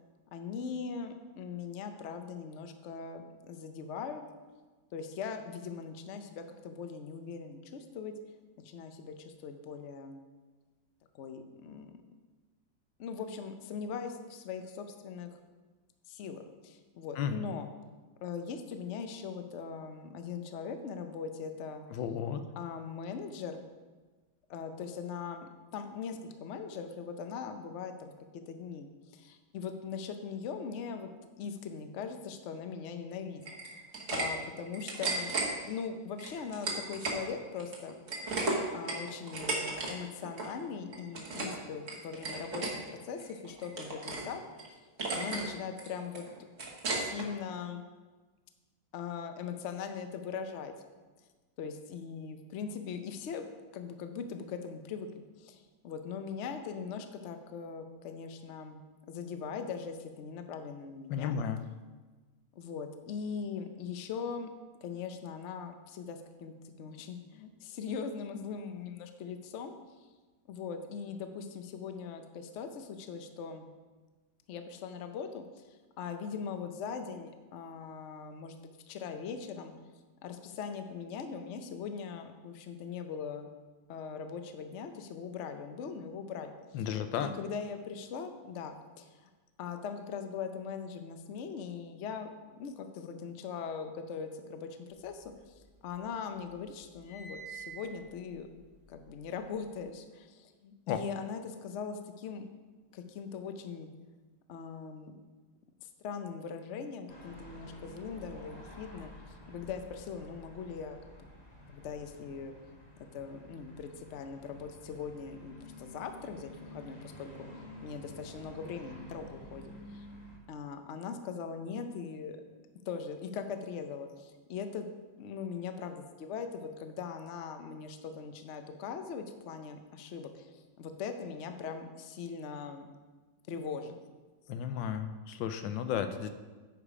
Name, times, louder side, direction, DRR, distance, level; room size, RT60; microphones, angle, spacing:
voice 1, 0.3-4.2 4.9-8.1 8.6-10.2 11.1-11.9 13.0-15.4 16.1-17.7 18.2-21.8 22.6-23.6 24.5-31.1 31.4-33.4 34.1-35.3 35.6-38.5 38.7-44.4 44.7-44.9 45.1-46.2 46.9-47.8 48.9-50.7 51.6-53.4 53.7-58.8 59.1-61.4 62.5-64.5 64.8-69.7 70.0-70.1 70.5-73.6 74.5-78.6 78.9-79.7 80.2-83.5 83.9-86.8 87.2-89.3 89.6-98.6 98.9-102.5 102.9-103.9 104.5-105.2 105.8-111.0 111.7-112.5 113.1-120.1 120.5-122.4 122.9-124.9 125.2-132.9 133.5-133.9, left 6 dB, 65° left, 7 dB, 0.7 m, -41 dB
voice 2, 21.9-22.5 61.1-61.6 86.7-87.3 100.9-101.0 134.5-136.3, left 8 dB, 85° left, 9 dB, 1.3 m, -33 dB
sound 1, 33.4-34.3 34.6-35.5 36.2-37.2 37.6-39.9 40.2-40.5 40.9-41.6 41.9-42.7 43.2-44.3 44.6-44.7 45.0-45.5 45.8-47.3, right 2 dB, 45° right, 1.5 m, -34 dB
sound 2, 95.0-96.1 96.4-99.8, right 5 dB, 10° right, 0.9 m, -50 dB
sound 3, 107.1-120.4, left 1 dB, 20° left, 1.5 m, -51 dB
9.8 x 5.0 x 4.9 m, 1.3 s
omnidirectional pair, 2.0 m